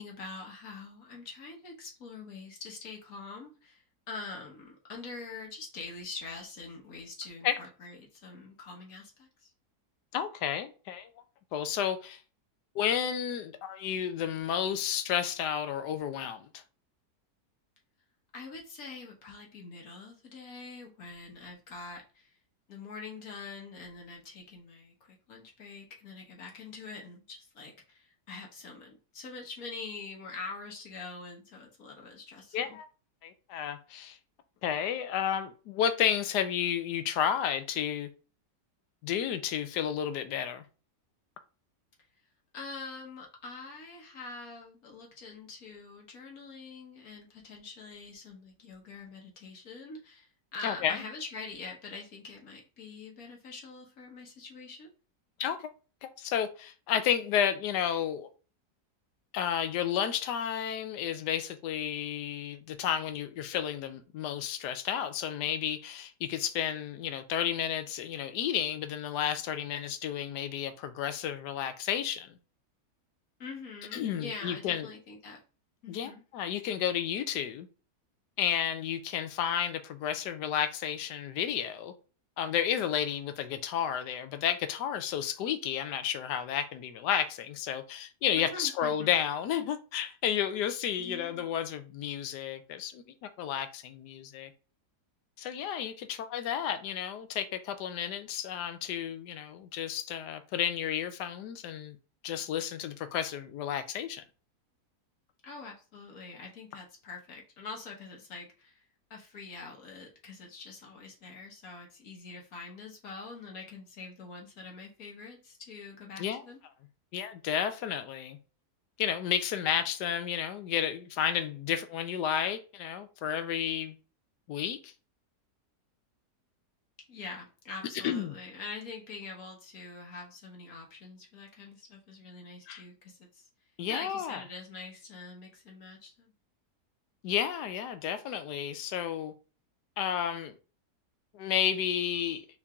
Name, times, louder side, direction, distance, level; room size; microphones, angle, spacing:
voice 1, 0.0-9.5 18.3-22.4 22.7-32.8 42.5-54.9 73.4-75.4 75.8-76.2 88.4-89.1 91.0-91.5 105.4-108.8 109.1-116.6 127.1-133.5 133.9-136.3, left 4 dB, 60° left, 1.5 m, -44 dB
voice 2, 10.1-11.1 11.5-12.2 12.7-16.6 32.5-32.9 33.2-34.2 34.6-38.1 39.0-40.6 50.6-51.0 55.4-55.7 56.0-58.3 59.3-72.4 73.9-74.9 75.9-77.7 78.4-81.9 82.4-94.5 95.4-102.0 102.2-104.2 116.2-116.4 117.1-118.4 119.0-124.0 124.5-124.9 128.0-128.4 132.7-132.8 133.8-134.4 137.2-139.3 140.0-140.6 141.3-142.5, left 9 dB, 80° left, 1.2 m, -32 dB
4.7 x 2.7 x 3.5 m
omnidirectional pair, 1.8 m